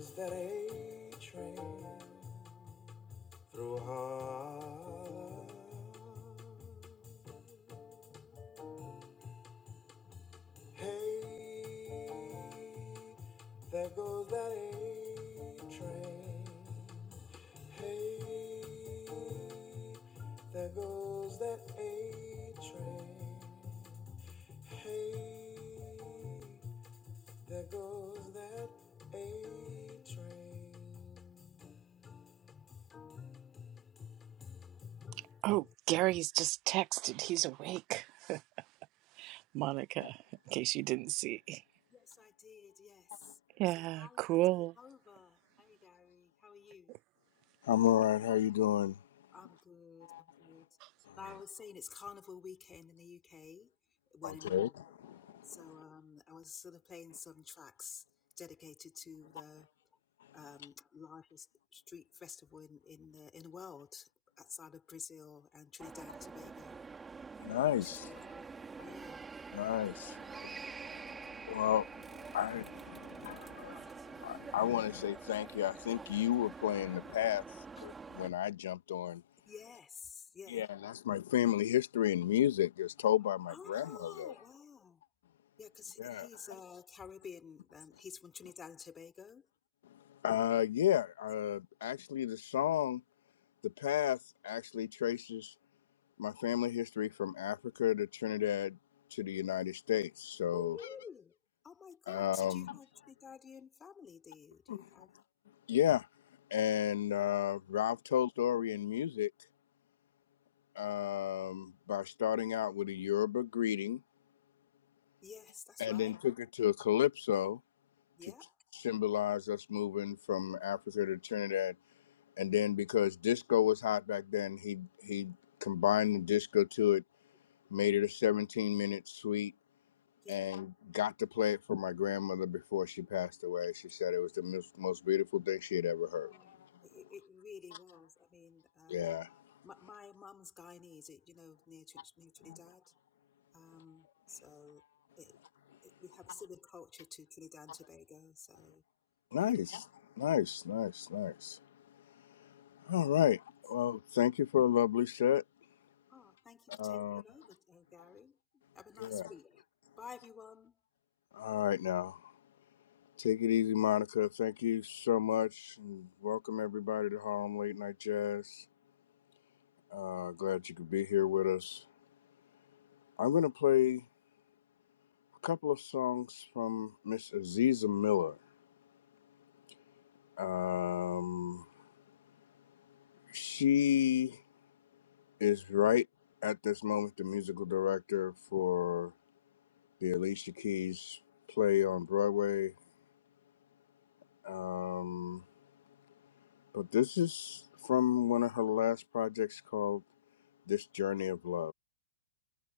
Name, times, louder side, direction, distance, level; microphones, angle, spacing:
voice 1, 0.0-35.6 41.9-43.0 43.8-47.0 49.3-50.7 51.2-53.7 54.1-54.6 55.5-58.0 58.4-59.7 60.3-61.5 61.7-64.1 64.4-66.8 68.1-69.3 79.5-80.6 83.8-85.0 85.6-89.4 100.5-101.3 101.6-105.1 115.2-116.1 118.2-118.4 130.2-130.4 136.9-139.0 139.6-142.8 143.5-144.8 145.2-145.3 146.0-148.8 149.4-149.5 156.1-158.3 158.8-159.4 160.0-160.8, left 7 dB, 10° left, 3.8 m, -48 dB
voice 2, 35.4-38.4 39.2-41.6 43.6-44.7, right 19 dB, 25° right, 0.6 m, -33 dB
voice 3, 47.6-49.6 50.0-50.6 51.0-51.4 54.2-55.8 59.3-59.4 60.2-60.7 67.4-68.3 68.8-68.9 69.5-79.2 80.5-84.5 86.0-86.6 87.9-88.0 89.8-93.0 93.6-95.5 96.2-98.8 99.1-101.0 102.1-102.8 104.7-109.5 110.7-114.0 115.8-117.6 118.2-127.3 127.7-129.6 130.3-137.1 137.7-137.8 138.9-139.9 142.0-142.1 142.4-142.7 143.8-143.9 144.3-144.5 145.2-146.4 147.7-147.8 148.5-148.7 149.3-155.8 156.7-157.5 158.0-158.1 158.9-159.4 159.9-160.0 161.3-162.5 162.9-168.7 169.9-174.1 175.4-184.4 184.9-186.1 186.4-189.2 190.0-191.2 191.5-192.8 194.4-200.0 200.6-201.7, left 12 dB, 60° left, 1.4 m, -33 dB
sound 1, 65.8-78.3, right 4 dB, 10° right, 2.3 m, -48 dB
supercardioid pair, 180°, 0 cm